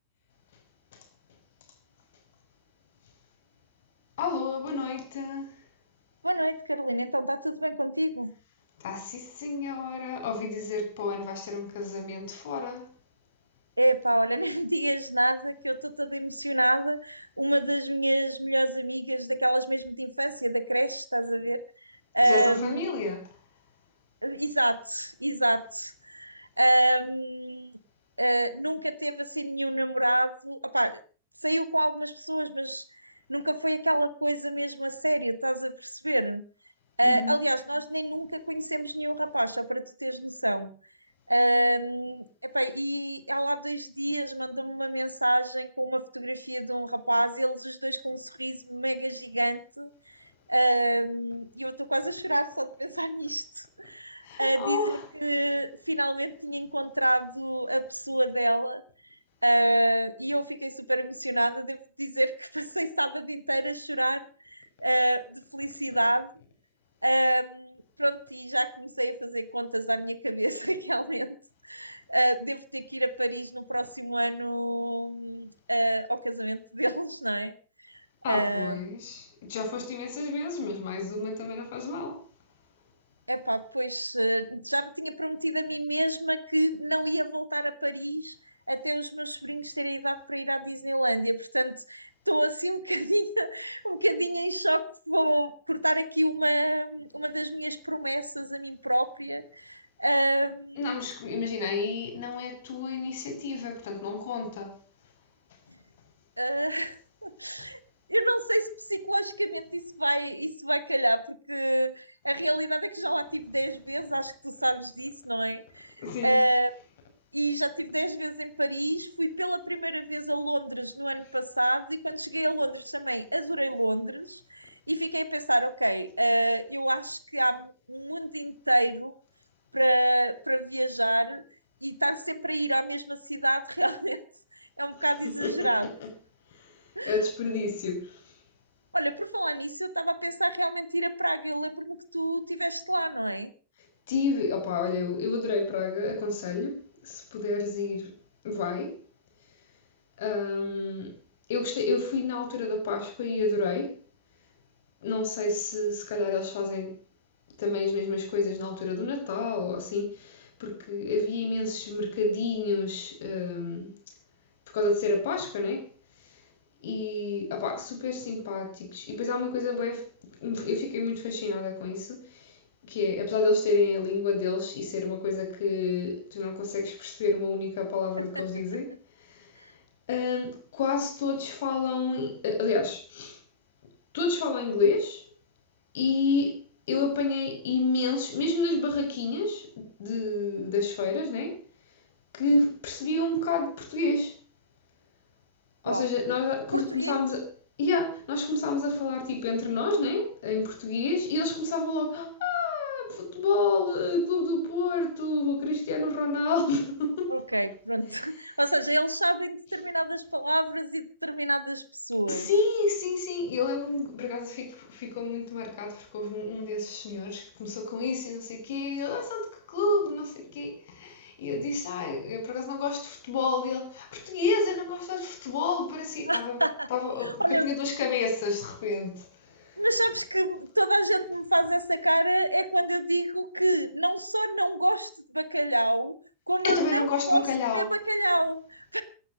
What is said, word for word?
Alô, boa noite. Boa noite, Carolina. Então está tudo bem contigo? Tá sim, senhora. Ouvi dizer que para o ano vais ter um casamento fora. Epá, olha, nem me digas nada que eu estou toda emocionada. Uma das minhas melhores amigas, daquelas mesmo de infância, da creche, estás a ver? Já são Ahm, família? exato, exato. Ahm, ah, nunca teve assim nenhum namorado. Opá, saiu com algumas pessoas, mas nunca foi aquela coisa mesmo a sério, estás a perceber? Ah, Uhum. aliás, nós nem nunca conhecemos nenhum rapaz, só para tu teres noção. Ahm, epá, e ela há dois dias mandou-me uma mensagem com uma fotografia de um rapaz, eles os dois com um sorriso mega gigante. Ahm, E eu estou quase a chorar só de pensar nisto. A Oh, dizer que finalmente tinha encontrado a pessoa dela. Ah, e eu fiquei super emocionada. Devo dizer que passei tarde inteira a chorar, ah, de felicidade. Ah, Pronto, e já comecei a fazer contas à minha cabeça, realmente. Ah, devo ter que ir a Paris no próximo ano, ah, ao casamento deles, não é? ah, Ah, pois. Já foste imensas vezes, mas mais uma também não faz mal. Epá, pois ah, já me tinha prometido a mim mesma que não ia voltar a Paris até os meus sobrinhos terem idade para ir à Disneylandia. Portanto, estou assim um bocadinho, um bocadinho em choque. Vou cortar aqui uma, uma das minhas promessas a mim própria. Ah, Não, mas imagina, aí não é a tua iniciativa, portanto não conta. ah, Eu não sei se psicologicamente isso vai, isso vai calhar, porque a realidade é que já lá tive dez vezes, acho que tu sabes disso, não é? Sim. Eh, e já tive dez vezes em Paris, fui pela primeira vez a Londres no ano passado e quando cheguei a Londres também adorei Londres e fiquei a pensar, ok, eh, eu acho que há um mundo inteiro para, para viajar e estar sempre a ir à mesma cidade realmente é um bocado exagerado. É desperdício. Olha, por falar nisso, eu estava a pensar realmente ir a Praga. Eu lembro-me que tu estiveste lá, não é? Tive, opa, olha, eu, eu adorei Praga, aconselho. Se puderes ir, vai. Ahm, eu gostei, eu fui na altura da Páscoa e adorei. Não sei se se calhar eles fazem também as mesmas coisas na altura do Natal ou assim, porque havia imensos mercadinhos, ahm, por causa de ser a Páscoa, né? E opá, super simpáticos. E depois há uma coisa bem. Eu fiquei muito fascinada com isso, que é, apesar de eles terem a língua deles e ser uma coisa que tu não consegues perceber uma única palavra que eles dizem, hum, quase todos falam. Aliás, todos falam inglês e eu apanhei imensos, mesmo nas barraquinhas de, das feiras, né? Que percebiam um bocado de português. Ou seja, nós começámos a. Yeah, nós começámos a falar tipo entre nós, né? Em português, e eles começavam logo. Ah, futebol, eh, Clube do Porto, Cristiano Ronaldo. Ok, pronto. Ou seja, eles sabem de determinadas palavras e de determinadas pessoas. Sim, sim, sim. Eu lembro-me, por acaso fico- ficou muito marcado porque houve um, um desses senhores que começou com isso e não sei o quê. E ele, ah, são de que clube, não sei o quê. E eu disse, ah, eu por acaso não gosto de futebol. E ele, portuguesa, eu não gosto de futebol. Parecia, estava, estava, porque eu tinha duas cabeças de repente. Mas sabes que toda a gente me faz essa cara é quando eu digo que não só não gosto de bacalhau, como Eu também não não gosto de gosto de bacalhau. bacalhau.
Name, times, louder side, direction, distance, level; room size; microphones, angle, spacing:
voice 1, 4.2-5.5 8.8-12.9 22.2-23.2 37.0-37.4 54.2-55.0 78.2-82.2 100.8-104.8 107.6-107.7 116.0-116.4 135.2-136.1 136.5-136.7 137.1-138.2 144.1-148.1 148.4-149.0 150.2-151.2 151.5-154.0 155.0-157.0 157.6-164.0 164.7-165.9 166.8-170.1 170.4-172.6 172.8-178.9 179.3-179.6 180.1-183.4 184.1-185.2 185.9-191.6 192.3-194.4 195.8-197.5 197.8-207.4 212.3-226.6 226.9-229.8 236.6-237.9, left 3 dB, 55° left, 5.7 m, -29 dB
voice 2, 6.2-8.3 13.8-21.6 22.1-22.8 24.2-27.7 28.2-31.0 31.4-32.8 33.3-36.4 37.0-40.7 41.3-49.9 50.5-58.8 59.4-64.2 64.5-66.3 67.0-71.3 71.7-77.5 78.3-78.8 83.3-88.3 88.7-100.8 106.4-106.9 107.2-107.8 108.1-111.2 111.5-115.9 116.2-116.7 117.3-129.1 129.7-131.4 131.8-134.2 134.8-135.9 136.9-137.2 138.9-143.5 178.3-178.4 195.8-196.1 196.7-197.3 207.3-212.5 226.3-226.9 227.4-227.7 229.8-236.1 236.5-237.4 237.7-239.0, right 1 dB, 85° right, 1.3 m, -27 dB
16.5 x 12.0 x 6.3 m
figure-of-eight pair, 90°, 0 cm